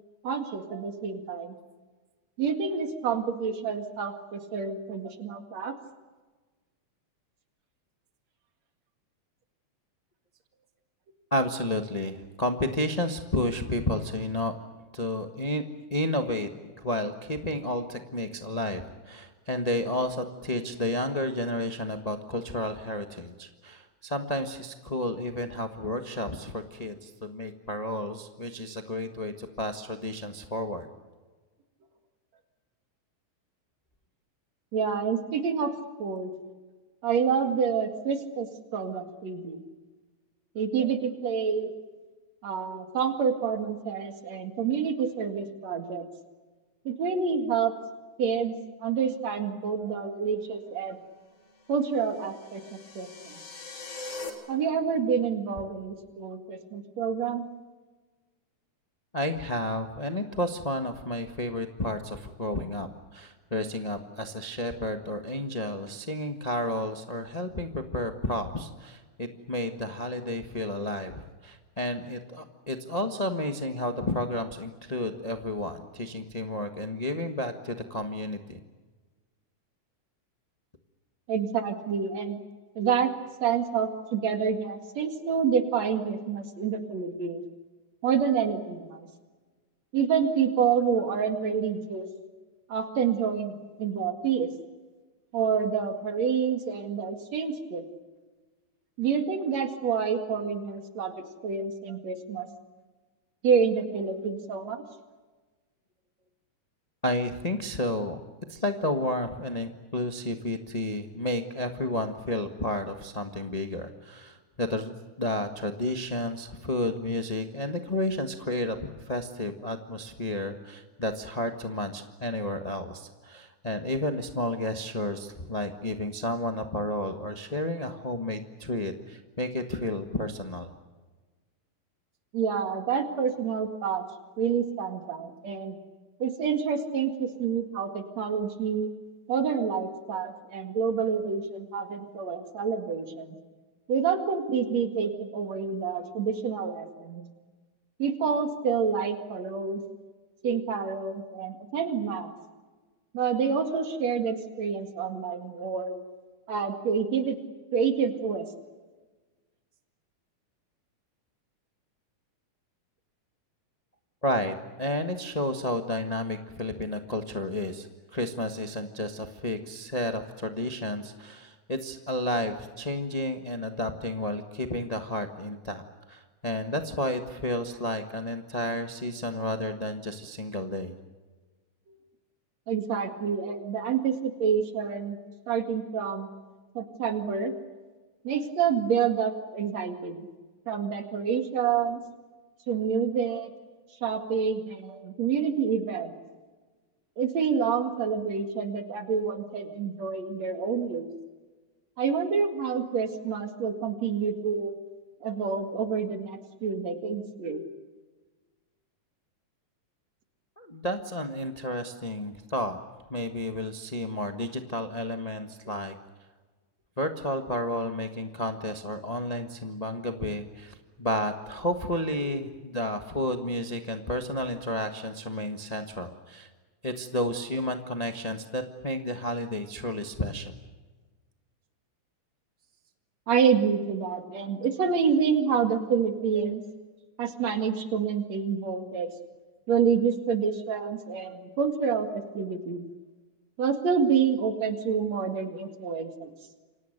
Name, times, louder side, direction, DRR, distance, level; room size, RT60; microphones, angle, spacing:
voice 1, 0.2-1.6 2.4-5.8 34.7-36.3 37.0-38.5 38.7-39.6 40.5-41.7 42.4-46.0 46.8-47.7 48.2-48.5 48.8-51.0 51.7-52.6 53.0-53.4 54.5-57.4 81.3-82.4 82.8-83.1 83.4-87.4 88.0-89.1 89.9-92.1 92.7-94.5 95.3-97.8 99.0-102.5 103.4-104.8 132.3-134.1 134.4-135.8 136.2-138.9 139.3-143.4 143.9-147.2 148.0-149.8 150.4-152.4 153.1-156.0 156.5-157.4 157.7-158.5 182.7-185.2 185.5-186.3 186.7-187.5 188.2-190.3 190.7-192.0 192.7-193.5 194.0-196.1 197.2-201.1 202.0-204.7 205.2-207.6 215.7-215.8 222.2-222.3 233.3-236.6 237.2-239.1 239.7-242.8 243.6-246.3, right 6 dB, 65° right, 6 dB, 3.2 m, -28 dB
voice 2, 11.3-14.5 14.9-15.6 15.9-30.9 59.1-78.6 107.0-108.2 108.5-130.7 164.2-167.9 168.1-181.0 210.6-212.8 213.1-215.9 217.0-226.5 226.8-230.6, left 1 dB, 25° left, 5 dB, 0.7 m, -31 dB
sound 1, 51.7-54.3, left 3 dB, 50° left, 4.3 m, -41 dB
29.0 x 25.5 x 6.7 m, 1.3 s
omnidirectional pair, 3.4 m